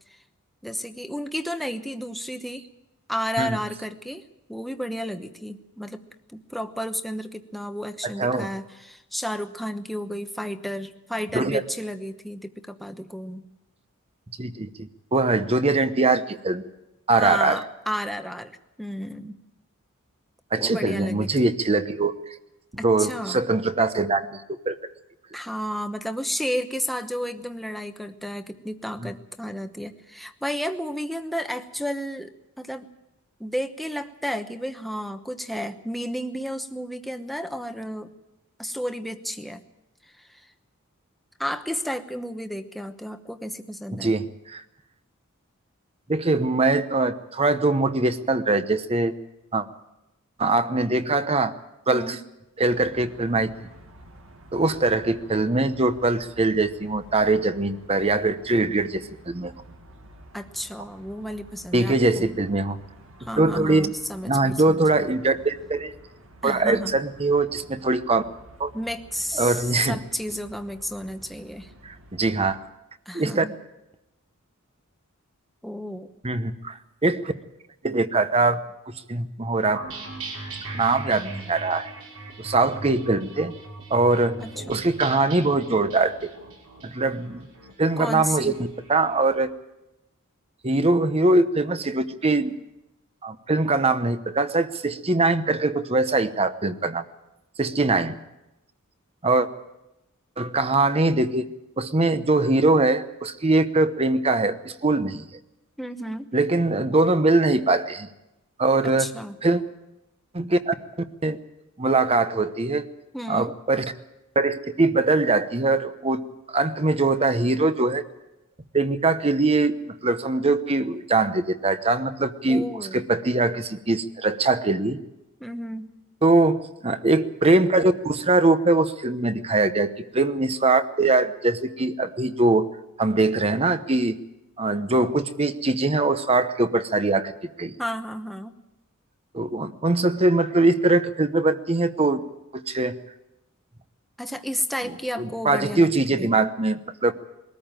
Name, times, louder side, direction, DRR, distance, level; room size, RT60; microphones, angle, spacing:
voice 1, 0.6-2.6 3.1-4.2 4.5-6.0 6.3-13.5 17.1-18.5 18.8-19.4 20.6-21.6 22.8-23.4 25.3-32.9 33.4-38.1 38.6-39.6 40.2-40.5 41.4-44.1 51.9-52.2 60.3-62.3 63.2-65.1 66.4-66.9 68.7-71.7 73.1-73.5 75.6-76.1 84.4-84.8 88.0-88.5 105.8-106.3 109.0-109.3 113.1-113.5 122.5-123.0 125.4-125.9 137.8-138.5 144.2-146.3, equal, ahead, 7 dB, 1.0 m, -32 dB
voice 2, 14.4-16.6 17.1-17.6 20.5-22.4 22.8-24.4 24.7-24.8 29.0-29.1 43.9-44.6 46.1-49.1 49.5-49.7 50.4-51.5 51.9-52.2 52.6-53.7 54.5-59.5 61.7-62.8 63.4-63.9 64.2-65.9 66.4-68.2 68.6-68.7 69.3-70.0 71.8-72.6 73.1-73.5 76.2-77.3 77.8-78.6 79.1-79.8 80.7-81.9 82.4-83.5 83.9-84.4 84.7-86.3 86.8-87.5 87.8-89.5 90.6-92.5 93.2-97.0 97.6-98.2 99.2-99.5 100.4-101.4 101.8-105.3 106.3-108.1 108.6-109.1 109.4-109.6 110.3-110.8 111.2-111.4 111.8-112.9 113.3-113.8 114.3-116.2 116.5-118.0 118.7-119.7 120.0-122.6 122.9-125.0 126.2-132.7 133.0-134.2 134.6-137.3 137.6-137.7 139.3-143.0 145.2-147.1, right 2 dB, 30° right, 11 dB, 0.9 m, -22 dB
sound 1, 52.6-72.5, right 1 dB, 65° right, 2.0 m, -50 dB
sound 2, 79.8-89.2, right 3 dB, 90° right, 6.5 m, -39 dB
22.0 x 14.0 x 9.0 m, 0.94 s
head